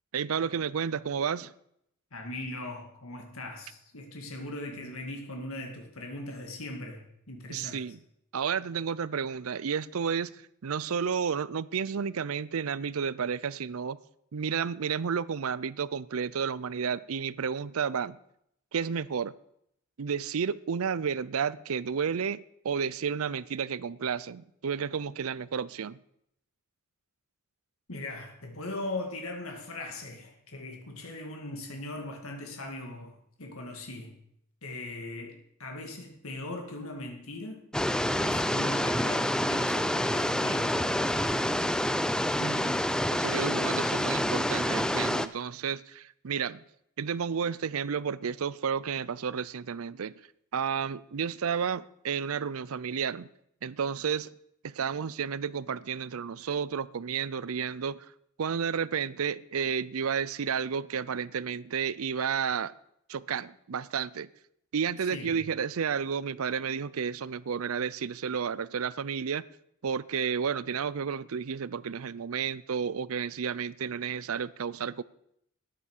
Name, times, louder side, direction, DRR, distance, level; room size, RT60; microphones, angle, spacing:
voice 1, 0.1-1.5 7.5-8.0 8.3-10.3 10.6-14.0 14.3-18.2 18.7-19.3 20.0-26.0 42.4-42.8 43.1-46.6 47.0-50.1 50.5-53.3 53.6-54.3 54.6-58.1 58.4-62.7 63.1-64.3 64.7-69.4 69.8-75.0, right 6 dB, 90° right, 19 dB, 0.5 m, -31 dB
voice 2, 2.1-7.9 27.9-34.2 34.6-37.7 38.2-41.0 65.1-65.4, left 2 dB, 85° left, 3 dB, 2.2 m, -39 dB
sound 1, 37.7-45.3, left 1 dB, 5° left, 0.4 m, -27 dB
13.5 x 9.8 x 6.6 m, 0.74 s
head